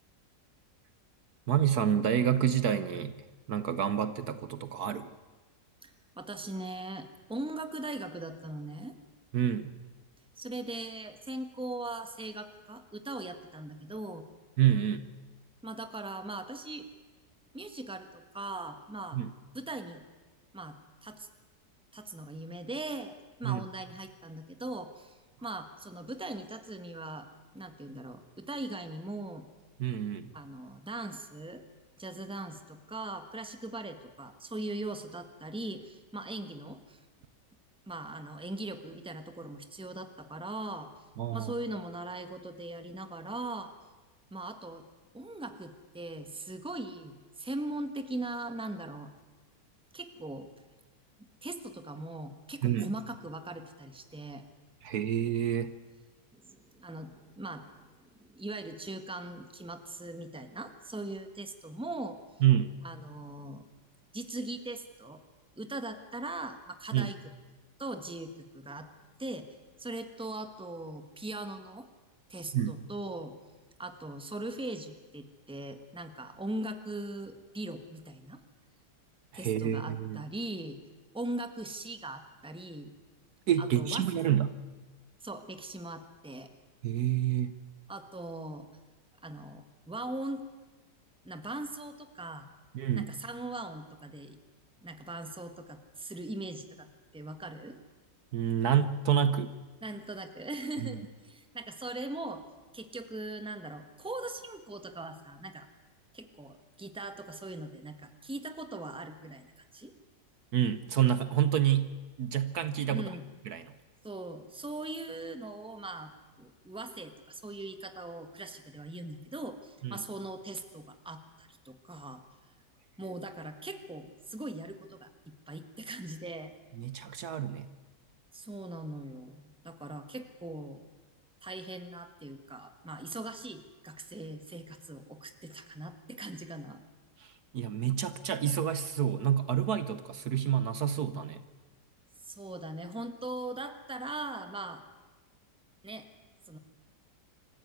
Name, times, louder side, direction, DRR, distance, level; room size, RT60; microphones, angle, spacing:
voice 1, 1.5-3.1 3.5-5.1 9.3-9.7 14.6-15.0 19.1-19.3 23.4-23.6 29.8-30.3 41.2-41.5 52.6-52.9 54.8-55.7 62.4-62.7 66.9-67.1 72.5-72.7 79.3-80.2 83.5-84.5 86.8-87.5 92.7-93.1 98.3-99.5 100.9-101.0 110.5-111.9 112.2-113.1 113.5-113.7 119.8-120.0 126.8-127.7 137.2-141.4, right 10 dB, 65° right, 13 dB, 1.3 m, -28 dB
voice 2, 5.8-8.9 10.4-14.3 15.6-16.9 17.5-19.2 19.5-20.0 20.5-20.8 21.0-21.3 21.9-23.1 23.4-27.3 27.5-29.5 30.3-31.6 32.0-37.0 37.9-40.9 41.3-43.7 44.3-44.8 45.1-49.1 49.9-50.5 51.2-54.4 56.3-57.7 58.2-62.2 62.8-63.6 64.1-65.2 65.6-67.2 67.8-68.9 69.2-69.5 69.8-71.9 72.3-73.3 73.8-78.4 79.3-80.8 81.1-82.9 83.6-84.0 85.2-86.5 87.9-88.7 89.2-90.4 91.2-92.5 92.9-94.4 94.8-96.9 97.1-97.8 99.8-102.4 102.7-105.7 106.1-109.5 109.7-109.9 112.9-113.2 114.0-116.1 116.4-122.2 123.0-125.1 125.5-126.5 128.3-130.8 131.4-136.8 142.3-144.8 145.8-146.1 146.5-146.6, right 2 dB, 5° right, 8 dB, 1.3 m, -40 dB
26.0 x 15.0 x 9.5 m, 1.3 s
omnidirectional pair, 1.9 m